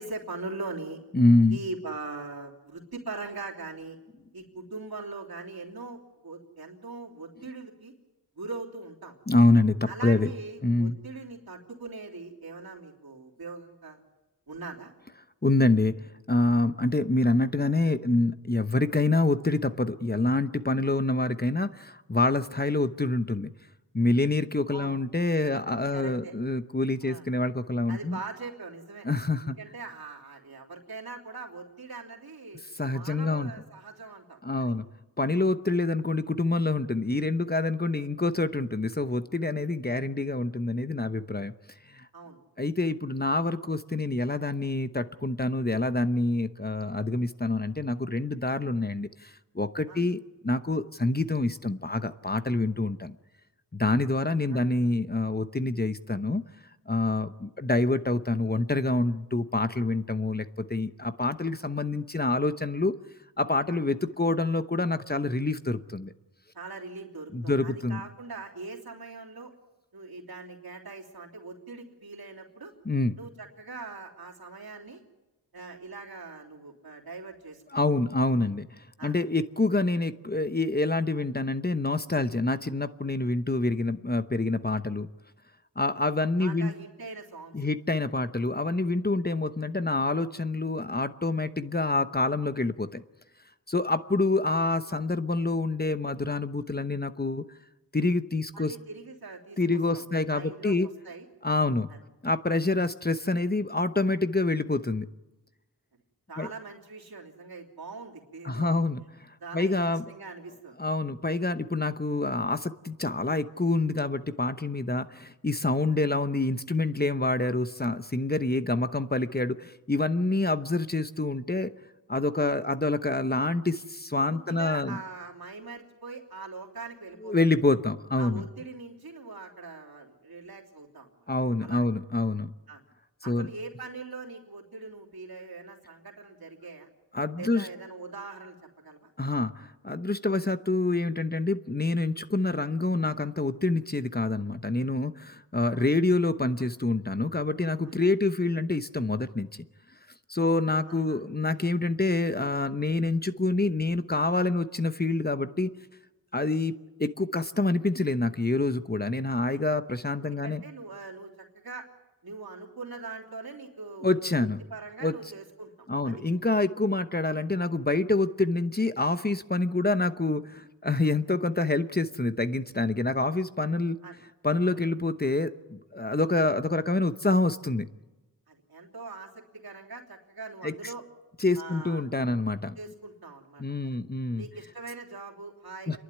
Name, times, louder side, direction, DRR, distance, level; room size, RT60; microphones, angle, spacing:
voice 1, 0.0-1.0 1.5-4.0 4.3-7.9 8.4-9.1 9.9-14.0 14.5-14.9 24.7-25.0 25.5-25.6 25.9-26.3 27.0-27.3 27.9-29.1 29.4-32.6 32.9-34.7 35.6-35.8 42.1-42.4 49.9-50.0 54.5-54.7 63.7-63.8 66.5-69.5 69.9-72.7 73.2-75.0 75.5-77.6 79.0-79.2 86.4-87.5 98.5-99.6 99.9-101.2 101.9-102.0 106.3-108.8 109.4-110.7 124.2-127.3 128.2-131.3 131.6-131.8 132.7-132.8 133.2-136.9 137.4-138.6 138.8-139.1 145.7-145.9 150.4-150.6 150.9-151.2 159.5-159.6 160.2-161.9 162.2-164.4 164.7-165.7 166.0-166.2 174.0-174.2 174.7-174.8 178.5-181.0 181.5-182.1 182.8-184.0 184.4-186.0, right 3 dB, 75° right, -1 dB, 3.2 m, -41 dB
voice 2, 1.1-1.6 9.3-10.3 10.6-11.0 15.4-15.9 16.3-23.5 23.9-28.2 29.0-29.5 32.7-33.5 34.4-34.9 35.2-41.5 41.9-42.1 42.6-53.1 53.7-56.4 56.9-62.9 63.4-66.1 67.3-68.0 72.8-73.1 77.7-85.1 85.8-86.7 87.5-93.0 93.7-97.4 97.9-98.7 99.6-100.9 101.4-101.9 102.2-105.1 106.4-106.5 108.4-110.0 110.8-121.7 122.1-125.0 127.2-128.4 131.3-132.5 133.3-133.5 137.1-137.7 139.2-149.6 150.3-155.7 156.3-160.6 164.0-164.6 165.0-165.2 165.9-174.0 174.4-177.9 180.6-180.9 181.4-182.8 183.6-184.5 185.9-186.0, left 2 dB, 25° left, 11 dB, 0.9 m, -27 dB
28.0 x 11.5 x 9.8 m, 1.1 s
wide cardioid pair, 45°, 37 cm